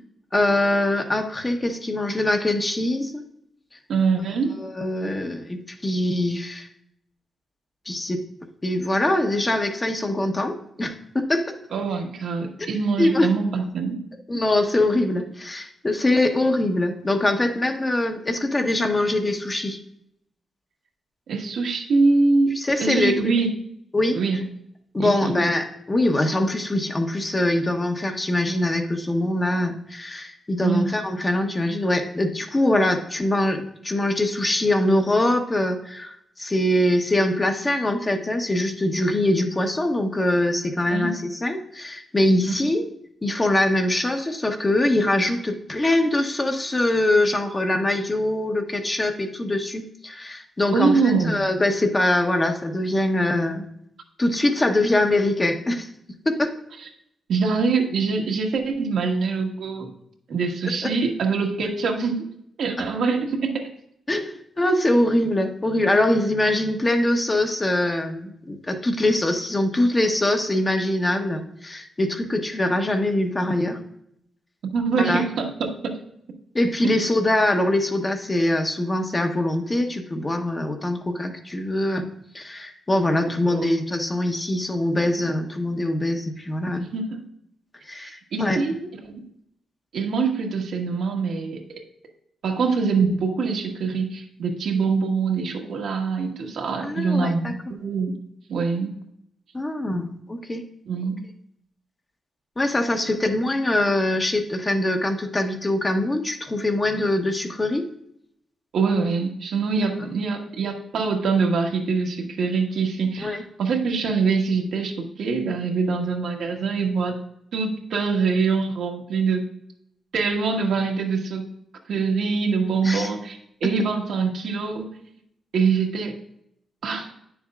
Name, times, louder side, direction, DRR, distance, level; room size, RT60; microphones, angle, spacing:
voice 1, 0.3-3.2 4.6-6.7 7.9-8.2 8.6-11.5 13.0-13.3 14.3-19.8 22.6-23.1 23.9-24.2 24.9-42.8 43.2-53.6 54.2-55.9 56.2-56.5 60.8-60.9 64.1-73.8 75.0-75.2 76.5-82.1 82.3-86.9 87.9-88.6 96.8-97.5 99.5-100.6 102.6-107.8 113.2-113.4 122.8-123.1 123.6-123.7, left 1 dB, 20° left, 4 dB, 1.0 m, -23 dB
voice 2, 3.9-4.6 11.7-14.0 14.3-14.4 21.3-23.6 24.1-24.5 25.0-25.5 30.6-30.9 40.9-41.1 42.4-42.6 50.7-51.4 56.8-56.9 57.3-59.9 60.3-62.3 62.6-63.7 74.7-76.0 76.8-77.0 83.4-83.7 86.9-87.2 87.9-89.1 89.9-91.8 92.4-98.1 98.5-98.9 99.9-100.0 100.8-101.2 108.7-117.2 117.5-119.5 120.1-121.5 121.9-124.9 125.5-126.1 126.8-127.1, right 4 dB, 80° right, 1 dB, 1.4 m, -24 dB
9.4 x 7.0 x 2.4 m, 0.73 s
cardioid pair, 100°, 0 cm